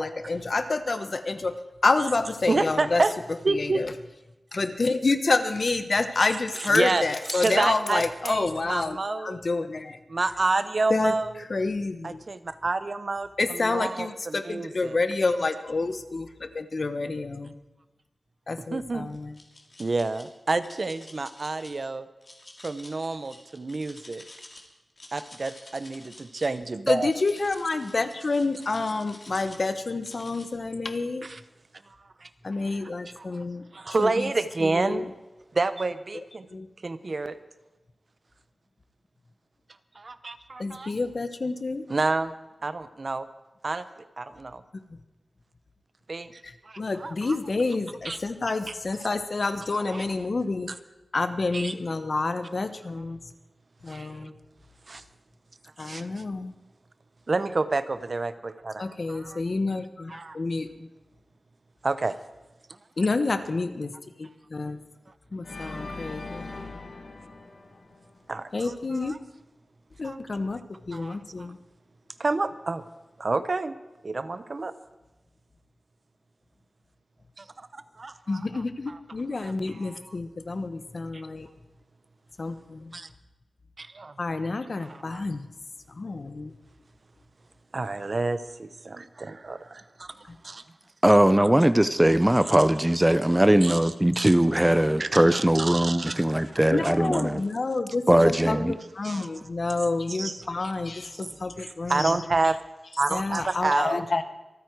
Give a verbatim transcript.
like an intro. I thought that was an intro. I was about to say, yo, that's super creative. But then you telling me that I just heard yes, that. So now I'm like, oh wow, mode, I'm doing that. My audio that's mode. That's crazy. I changed my audio mode. It sounded like you was flipping music. through the radio, like old school flipping through the radio. That's what it sounded like. Yeah. I changed my audio from normal to music. I forgot I needed to change it back. So did you hear my veteran um my veteran songs that I made? I made like some play it again. That way B can can hear it. Is B a veteran too? No, I don't know. Honestly, I don't know. B. Look, these days, since I since I said I was doing a mini movie, I've been meeting a lot of veterans. Um, I don't know. Let me go back over there right quick. Okay, so you know you have to mute. Okay. You know you have to mute Miss T because I'm gonna sound crazy. All right. Hey, P, you can come up if you want to. Come up. Oh, okay. You don't want to come up. You gotta mute Miss T because I'm gonna be sounding like something. All right, now I gotta find a song. All right, let's see something. Hold on. Oh, and I wanted to say my apologies. I, I mean, I didn't know if you two had a personal room, anything like that. I didn't want to No, this is a barge in. public room. No, you're fine. This is a public I room. don't have, I don't have Yeah, a I'll house. add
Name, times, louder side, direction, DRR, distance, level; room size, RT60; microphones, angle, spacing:
voice 1, 0.0-3.0 3.5-3.9 4.5-10.0 10.9-11.1 11.5-12.2 13.4-17.6 18.5-19.4 26.9-31.3 32.4-33.7 34.0-34.3 34.6-35.1 36.5-36.7 40.6-41.9 46.4-50.7 51.1-53.2 53.8-54.4 55.8-56.5 58.8-60.9 63.0-63.9 64.2-64.8 65.3-66.5 68.5-69.2 70.0-71.6 78.3-81.5 82.4-82.9 84.2-85.5 85.9-86.5 90.3-90.4 96.7-102.2 103.1-104.2, left 3 dB, 50° left, 10 dB, 1.2 m, -28 dB
voice 2, 2.5-3.1 3.4-3.8 6.7-7.0 7.3-9.4 10.1-11.4 12.0-15.0 18.7-19.2 19.8-22.1 22.6-24.2 25.1-27.1 31.2-31.4 31.8-32.3 32.6-32.9 33.2-33.4 33.7-35.1 35.5-36.5 36.8-37.4 39.9-40.9 41.9-42.3 42.6-43.3 43.6-44.6 46.1-47.4 48.0-48.2 48.7-48.8 49.9-50.0 51.5-51.7 53.9-54.2 54.9-55.0 55.8-56.2 57.3-59.4 60.1-60.4 61.8-62.2 62.7-62.8 65.1-65.2 65.7-65.9 68.3-69.2 70.0-70.2 70.9-71.5 72.2-72.8 73.2-73.7 74.0-74.7 77.4-79.0 79.7-80.0 81.1-81.2 82.9-83.1 83.8-84.2 84.8-85.2 87.7-90.6 92.5-92.6 93.6-93.9 94.2-94.3 94.6-96.5 97.1-97.2 99.0-99.3 100.1-100.7 101.1-102.6 103.0-104.0, right 3 dB, 50° right, 13 dB, 0.8 m, -29 dB
sound 1, 19.1-20.2 20.6-21.7 22.2-24.6 24.9-26.6 27.0-29.7 30.0-30.5, left 2 dB, 35° left, 3.0 m, -49 dB
Organ, 65.4-68.6, left 3 dB, 70° left, 2.1 m, -40 dB
voice 3, 91.0-97.4 98.1-98.7, right 1 dB, 10° right, 13 dB, 0.6 m, -20 dB
26.5 x 9.5 x 4.7 m, 1.0 s
wide cardioid pair, 105°, 0 cm